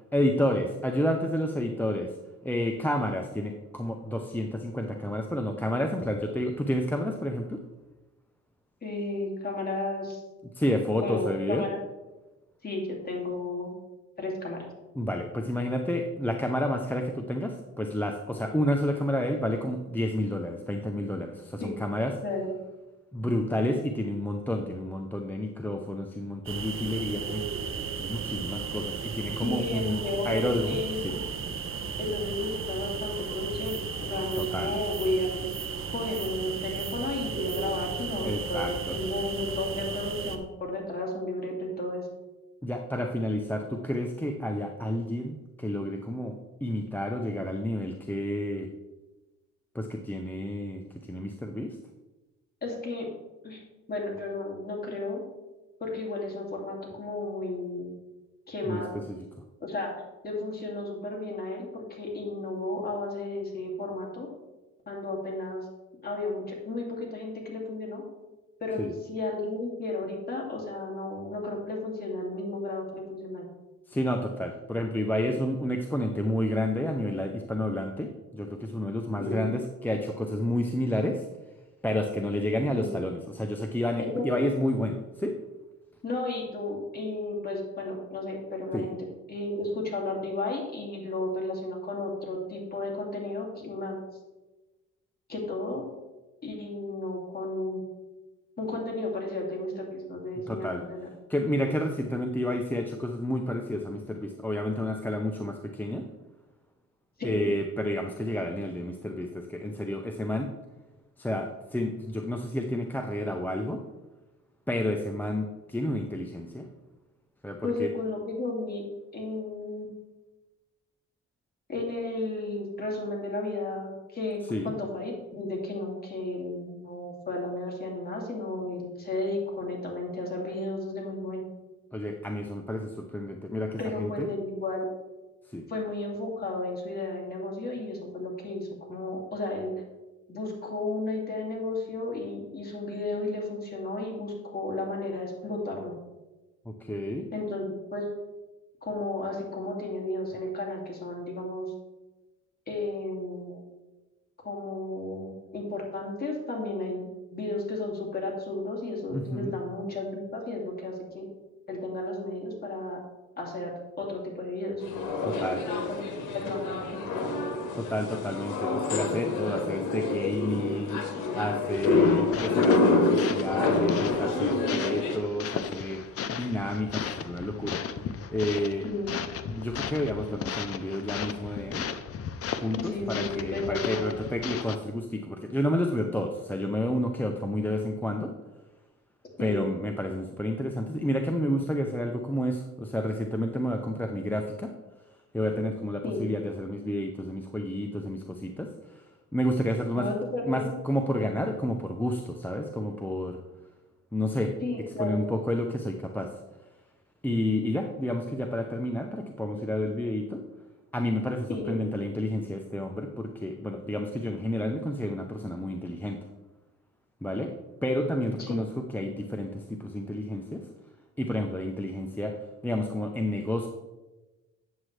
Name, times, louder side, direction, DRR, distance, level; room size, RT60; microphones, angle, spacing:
voice 1, 0.1-2.2 2.4-7.6 10.5-11.7 15.0-22.1 23.1-27.6 28.0-30.8 31.0-31.2 34.4-34.7 38.2-39.0 42.6-48.7 49.7-51.8 58.6-58.8 59.1-59.2 68.8-69.0 73.9-81.3 81.8-85.4 88.7-88.9 100.5-100.8 101.3-106.0 107.2-110.5 111.2-113.8 114.7-116.7 117.4-117.9 124.5-124.7 131.9-134.3 135.5-135.7 146.7-147.3 159.1-159.6 165.2-165.6 167.8-171.1 171.4-177.8 178.3-178.9 179.5-181.9 182.6-188.3 189.4-194.7 195.3-199.1 199.3-200.1 200.4-203.4 204.1-204.5 205.0-206.4 207.2-210.4 210.9-216.2 217.2-217.5 217.8-218.7 218.9-220.7 221.2-222.3 222.6-223.7, left 1 dB, 5° left, 3 dB, 0.6 m, -30 dB
voice 2, 8.8-10.2 11.0-11.8 12.6-13.7 14.2-14.7 21.6-21.7 22.2-22.5 29.4-31.2 32.0-35.5 35.9-42.1 52.6-53.1 53.4-53.6 53.9-55.2 55.8-57.9 58.5-59.0 59.6-59.9 60.2-64.3 64.9-65.7 66.0-68.0 68.6-73.5 79.2-79.5 82.8-82.9 84.0-84.5 86.0-94.0 95.3-95.8 96.4-97.8 98.6-101.1 107.2-107.5 117.6-118.9 119.1-119.9 121.7-131.4 133.8-134.9 135.7-139.7 140.3-145.9 147.3-148.1 148.8-151.7 152.7-153.6 154.4-161.3 161.7-163.0 163.4-164.8 165.2-166.0 166.3-167.1 178.8-179.1 182.8-184.1 189.4-189.7 196.0-196.3 200.0-200.7 204.6-205.2 211.5-211.8 218.4-218.5, left 2 dB, 30° left, -1 dB, 2.4 m, -33 dB
sound 1, 26.5-40.4, right 6 dB, 45° right, 0.9 m, -35 dB
sound 2, 164.8-175.2, left 3 dB, 80° left, 1.2 m, -27 dB
sound 3, 171.7-184.8, left 8 dB, 50° left, 0.6 m, -36 dB
9.2 x 7.5 x 3.3 m, 1.1 s
cardioid pair, 90°, 30 cm